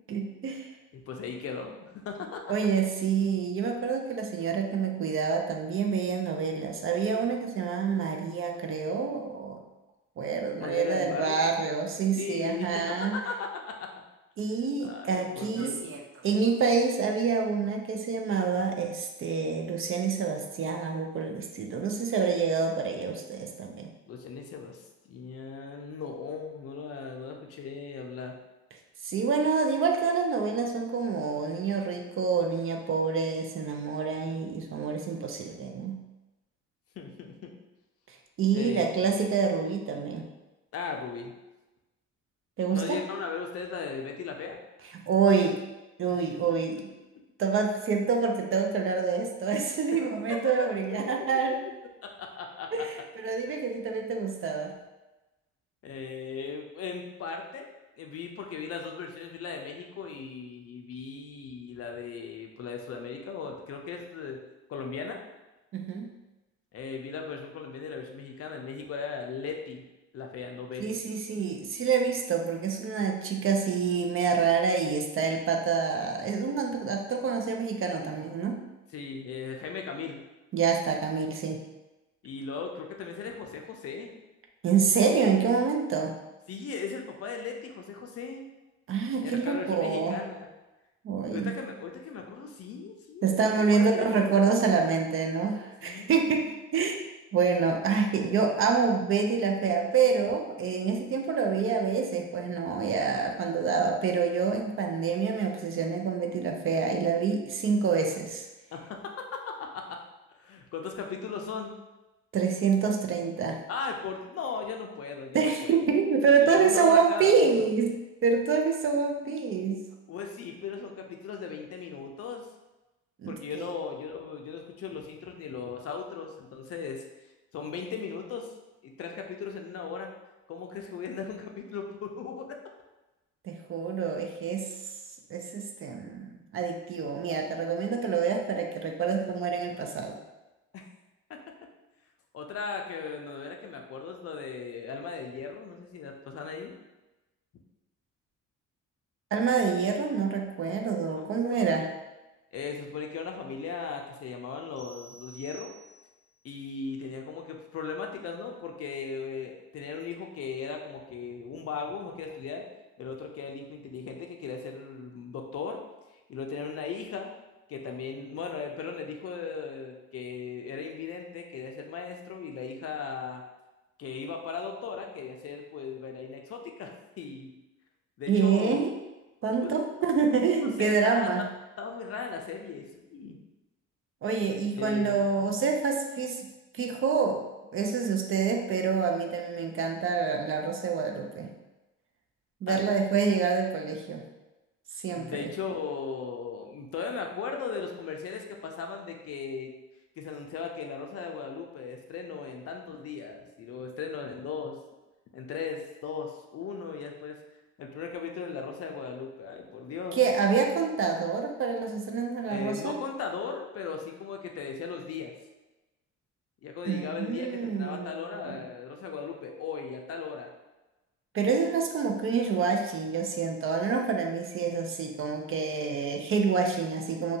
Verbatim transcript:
Y pues ahí quedó. Oye, sí, yo me acuerdo que la señora que me cuidaba también veía novelas. Había una que se llamaba María, creo. Bueno, Mariela novela del del barrio. barrio, sí, sí, Sí. ajá. Y Ay, pues Es yo. aquí cierto. en mi país había una que se llamaba este, Luciana y Sebastián, algo por el estilo. No sé si habrá llegado para allá ustedes también. Luciana y Sebastián. No, no la, no la escuché hablar. Sí, bueno, igual todas las novelas son como niño rico, niña pobre, se enamora y, y su amor es imposible, ¿no? Y la Eh, clásica de Rubí también. ah, Rubí. ¿Te ¿No gusta? llegaron a ver ustedes la de Betty la Fea? Uy, uy, uy. Toma, siento porque tengo que hablar de esto. Es mi momento de brillar. Pero dime que a ti también te gustaba. Eh, en parte, eh, vi porque vi las dos versiones, vi la de México y vi la de, pues, la de Sudamérica, o creo que es eh, colombiana. Ujú. Eh, vi la versión colombiana y la versión mexicana. En México era Leti, la fea, no Sí, Betty. sí, sí, sí la he visto porque es una chica así media rara y está el pata, es un act- actor conocido mexicano también, ¿no? Sí, eh, Jaime Camil. Ya está, Camil, sí. Y luego creo que también sale José José. ¿En serio? ¿En qué momento? Sí, es el papá de Leti, José José. Ah, qué En la versión mexicana. loco. Ahorita que Uy, me, ahorita que me acuerdo, sí, te sí, están volviendo los recuerdos a la mente, ¿no? sí. Bueno, ay, yo amo Betty la Fea, pero en ese tiempo lo veía a veces, pues no, ya cuando daba, pero yo en pandemia me obsesioné con Betty la Fea y la vi cinco veces. ¿Cuántos capítulos son? Trescientos treinta. Ay, por... No, ya no puedo, ya no puedo. Pero tú has Mejor visto no la One acabo. Piece, pero tú has visto One Piece. Pues sí, pero son capítulos de veinte minutos. Porque yo no, yo no, yo no escucho los intros ni los outros. Entonces, son veinte minutos y tres capítulos en una hora. ¿Cómo crees que voy a dar un capítulo por hora? Te juro, es que es, es este, adictivo. Mira, te recomiendo que lo veas para que recuerdes cómo era en el pasado. Otra que novela que me acuerdo es lo de Alma de Hierro. No sé si la pasan ahí. Alma de hierro, no recuerdo. ¿No? ¿Cómo era? Eh, se supone que era una familia que se llamaban los, los Hierro y tenía como que problemáticas, ¿no? Porque eh, tenían un hijo que era como que un vago, no quería estudiar, el otro que era el hijo inteligente que quería ser doctor, y luego tenían una hija que también, bueno, eh, perdón, el hijo eh, que era invidente, quería ser maestro, y la hija que iba para doctora quería ser pues bailarina exótica, y de hecho, ¿Qué? pues ¿Cuánto? no sé, ¡Qué estaba, estaba, drama! estaba muy rara la serie, sí. Oye, y Eh, cuando Josefas fis- fijo, eso es de ustedes, pero a mí también me encanta la, la Rosa de Guadalupe. Verla ah, después de llegar del colegio. de Siempre. hecho, todavía me acuerdo de los comerciales que pasaban de que, que se anunciaba que La Rosa de Guadalupe estreno en tantos días, y luego estreno en dos, en tres, dos, uno, y después el primer capítulo de La Rosa de Guadalupe. Ay, por ¿Qué? Dios. ¿Había contador para los estrenos de la Eh, no Rosa? contador, pero así como que te decía los días. Ya cuando llegaba el día que se estrenaba a tal hora, Mm. eh, Rosa de Guadalupe, hoy, a tal hora. Pero eso no es como cringe watching, yo siento. Al menos para mí sí es así, como que hate watching, así como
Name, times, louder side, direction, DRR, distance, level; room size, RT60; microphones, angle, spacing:
voice 1, 0.1-0.7 2.5-9.6 10.2-13.2 14.4-23.9 29.0-36.0 38.4-40.3 42.6-43.0 44.9-45.6 46.0-46.9 47.4-51.6 52.7-54.7 65.7-66.1 70.8-78.6 80.5-81.6 84.6-86.1 88.9-90.2 91.0-91.5 93.2-97.0 97.3-108.5 112.3-113.6 115.3-117.9 118.2-119.8 123.2-123.7 133.4-134.7 135.3-140.2 149.3-151.9 178.3-178.9 179.4-181.4 184.2-186.5 186.7-187.4 187.7-191.5 192.6-194.2 195.0-195.5 210.1-213.0 216.9-218.2 218.4-218.6 221.3-227.4, right 5 dB, 45° right, 3 dB, 0.4 m, -27 dB
voice 2, 0.9-2.4 10.6-11.4 12.1-13.9 14.8-15.9 24.1-28.4 37.0-37.6 38.5-39.1 40.7-41.3 42.7-44.6 46.1-46.2 49.9-50.7 52.0-52.8 55.8-57.7 58.0-64.4 64.7-65.2 66.7-69.8 70.1-71.0 78.9-80.2 82.2-84.2 86.5-88.4 89.2-90.5 91.3-94.4 95.8-96.4 98.0-98.7 108.7-110.0 110.4-111.7 113.7-115.8 116.4-117.7 120.1-122.5 123.3-127.1 127.5-128.5 128.8-130.1 130.5-132.5 140.7-140.9 141.3-141.4 142.3-146.8 151.0-151.3 152.5-155.7 156.4-162.7 163.0-165.8 166.3-167.3 167.7-173.4 174.0-177.5 178.2-178.8 179.6-179.7 180.5-181.5 181.8-183.4 184.7-185.6 192.7-193.0 195.1-199.7 200.2-204.8 205.3-207.4 207.8-210.2 212.5-215.3 216.6-220.5 225.6-225.9, left 5 dB, 50° left, 3 dB, 0.4 m, -37 dB
sound 1, 154.8-156.3, right 4 dB, 10° right, 0.9 m, -51 dB
2.5 x 2.2 x 2.7 m, 1.0 s
cardioid pair, 90°, 30 cm